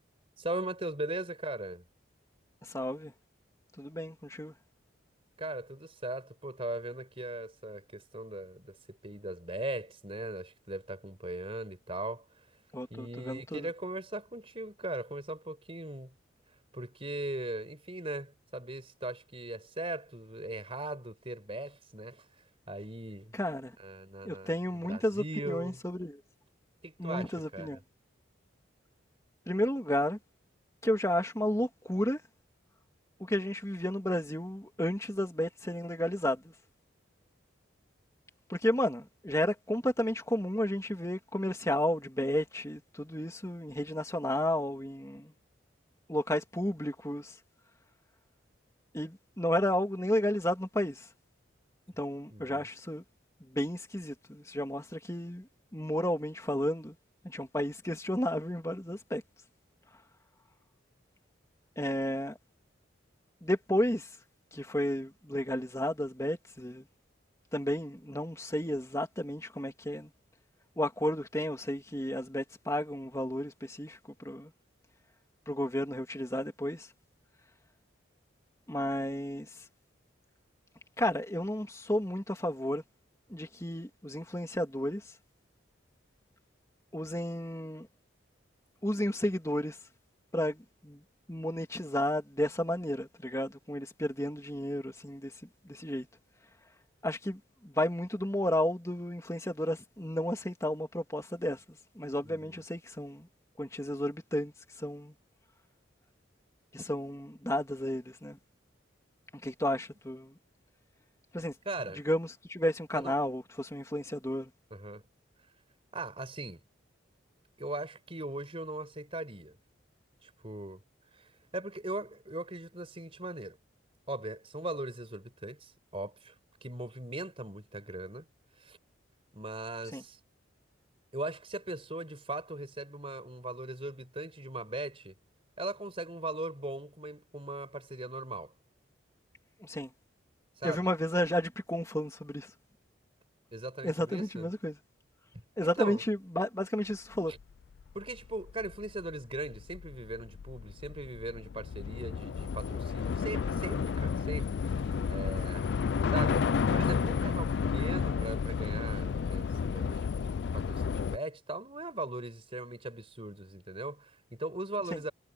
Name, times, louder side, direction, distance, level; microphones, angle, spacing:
voice 1, 0.4-1.8 5.4-12.5 12.9-16.2 16.7-23.3 23.8-25.8 26.8-27.8 52.3-52.7 102.2-102.6 111.7-112.0 112.9-113.1 114.7-115.0 115.9-116.6 117.6-119.6 120.2-120.8 121.1-123.6 124.1-126.4 126.6-128.3 128.6-128.8 129.3-130.2 131.1-135.2 135.6-138.5 140.6-140.9 143.5-144.5 145.6-146.0 147.3-147.4 147.9-155.7 156.1-165.1, right 2 dB, 30° right, 5.4 m, -39 dB
voice 2, 2.6-3.1 3.8-4.5 12.7-13.7 23.3-23.7 24.2-26.2 27.0-27.8 29.5-30.2 30.8-32.2 33.2-36.5 38.5-45.3 46.1-47.4 48.9-51.1 52.0-53.0 53.5-56.9 57.2-59.2 61.8-62.4 63.4-64.1 64.5-66.8 67.5-70.1 70.8-74.5 75.5-76.9 78.7-79.5 81.0-82.8 83.3-85.0 86.9-87.9 88.8-89.8 90.3-91.0 91.3-95.3 95.6-96.1 97.0-101.6 101.9-103.3 103.6-104.5 104.8-105.1 106.7-108.4 109.4-110.3 111.3-111.5 112.0-114.5 129.9-130.0 139.6-139.9 140.6-142.5 143.8-144.8 145.6-147.3 164.9-165.0, left 1 dB, 15° left, 2.6 m, -32 dB
Train / Subway metro underground, 147.8-147.9 148.2-161.2, left 6 dB, 60° left, 0.3 m, -31 dB
head